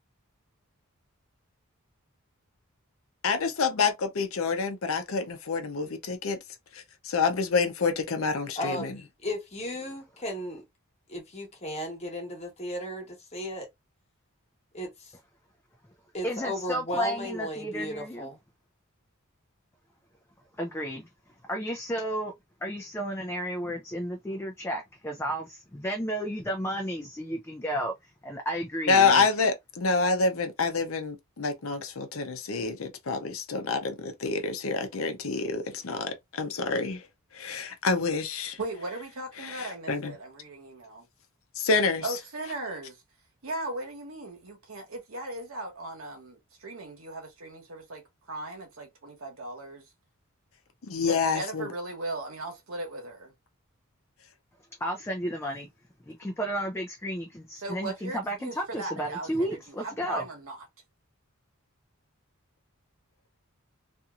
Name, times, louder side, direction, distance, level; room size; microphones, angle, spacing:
voice 1, 3.2-6.4 6.7-8.9 28.9-37.0 37.3-38.6 39.4-40.1 41.6-42.1 50.8-51.7, left 4 dB, 70° left, 0.6 m, -27 dB
voice 2, 8.6-10.6 11.1-13.7 14.7-15.1 16.1-18.4, equal, 30° left, 1.1 m, -35 dB
voice 3, 16.2-18.3 20.6-21.1 21.5-22.3 22.6-29.3 54.8-55.7 56.1-60.2, equal, 10° left, 0.3 m, -33 dB
voice 4, 38.6-41.1 42.0-43.0 43.4-48.0 48.3-49.9 51.1-53.3 57.6-60.6, right 2 dB, 70° right, 1.1 m, -38 dB
2.8 x 2.5 x 2.4 m
head